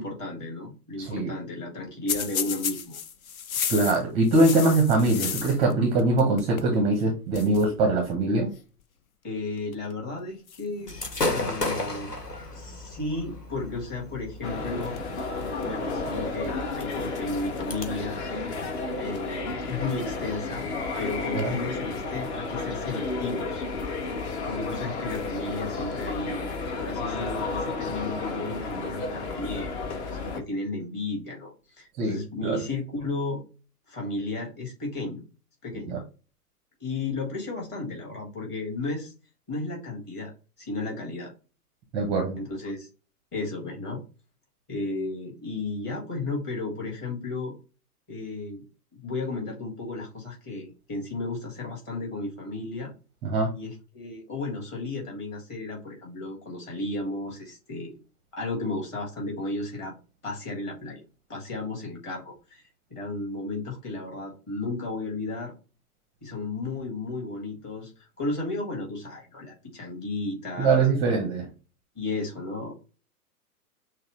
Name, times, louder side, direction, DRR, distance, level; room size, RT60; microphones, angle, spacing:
voice 1, 0.0-3.0 9.2-10.9 11.3-12.1 12.5-15.0 15.6-18.3 19.0-20.7 21.0-23.6 24.4-26.5 26.8-33.4 33.9-35.2 35.6-36.0 36.8-39.1 39.5-40.3 40.6-41.3 42.4-42.9 43.3-44.0 44.7-47.6 48.1-48.7 48.9-52.9 53.5-58.0 58.3-59.9 60.2-61.0 61.3-62.6 62.9-65.5 66.2-70.8 72.0-72.7, left 2 dB, 20° left, -1 dB, 1.7 m, -34 dB
voice 2, 1.0-1.3 3.7-8.5 21.3-21.5 32.0-32.6 35.9-36.0 41.9-42.4 53.2-53.5 70.6-71.5, right 2 dB, 15° right, 1 dB, 0.6 m, -23 dB
sound 1, 2.1-5.7 6.0-6.7 7.0-7.1 7.3-7.6 8.5-8.8 9.6-9.9 10.5-11.5 14.5-14.6 15.0-15.8 16.2-16.3 17.2-17.3 18.5-19.3 20.6-21.1, left 7 dB, 65° left, 0.6 m, -35 dB
Gunshot gunfire / Fireworks, 10.9-17.8, left 2 dB, 80° left, 1.2 m, -34 dB
sound 2, 14.4-30.4, left 3 dB, 45° left, 1.1 m, -32 dB
6.3 x 2.1 x 3.1 m, 0.33 s
figure-of-eight pair, 110°, 46 cm